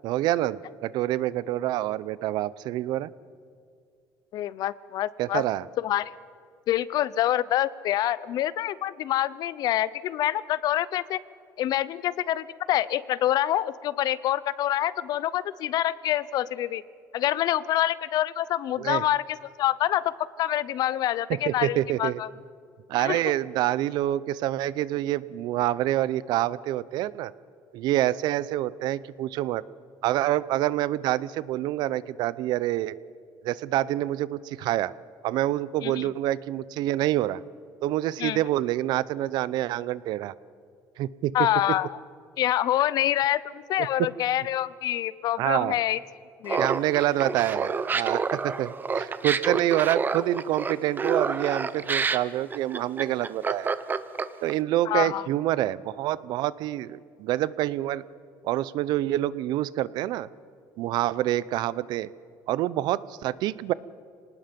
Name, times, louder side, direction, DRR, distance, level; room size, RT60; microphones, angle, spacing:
voice 1, 0.0-3.1 5.2-5.6 18.8-19.0 21.3-22.2 22.9-27.3 27.7-29.6 30.0-32.9 33.4-34.9 35.2-37.4 37.8-40.3 41.0-41.5 43.8-43.9 45.4-45.8 46.6-53.7 54.4-58.0 58.4-60.3 60.8-62.1 62.5-63.7, right 14 dB, 70° right, 18 dB, 0.7 m, -27 dB
voice 2, 4.3-5.4 5.8-6.1 6.7-11.2 11.6-16.8 17.1-19.2 19.6-20.1 20.4-22.3 23.0-23.2 35.8-36.1 38.2-38.4 41.3-41.9 42.4-46.0 46.4-46.6 54.9-55.2, left 13 dB, 60° left, 19 dB, 0.7 m, -26 dB
Laughter, 46.5-54.5, right 5 dB, 25° right, 0.9 m, -28 dB
25.5 x 19.0 x 5.3 m, 2.2 s
cardioid pair, 115°, 8 cm